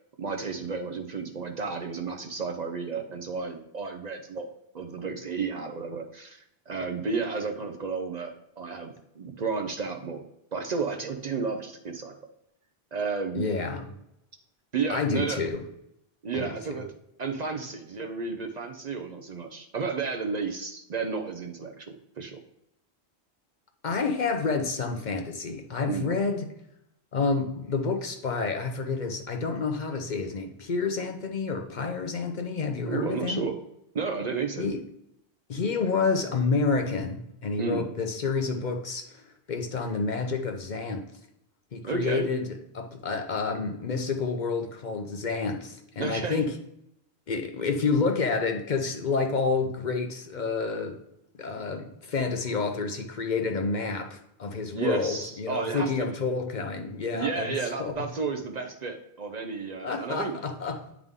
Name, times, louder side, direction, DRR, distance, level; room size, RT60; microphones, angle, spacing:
voice 1, 0.2-4.5 4.7-10.2 10.5-12.1 12.9-13.5 14.7-15.4 16.2-16.9 17.2-22.4 25.8-26.1 32.8-33.6 33.9-34.7 37.6-37.9 41.8-42.3 46.0-46.4 54.7-56.1 57.1-60.3, right 5 dB, 50° right, 4 dB, 0.6 m, -32 dB
voice 2, 13.3-14.0 14.9-15.6 16.3-16.5 23.8-26.5 27.1-33.4 34.6-34.8 35.5-39.2 39.5-41.1 41.7-46.5 47.3-51.0 51.4-58.1 59.8-60.8, left 4 dB, 50° left, 5 dB, 0.7 m, -29 dB
9.3 x 3.6 x 3.6 m, 0.79 s
omnidirectional pair, 1.1 m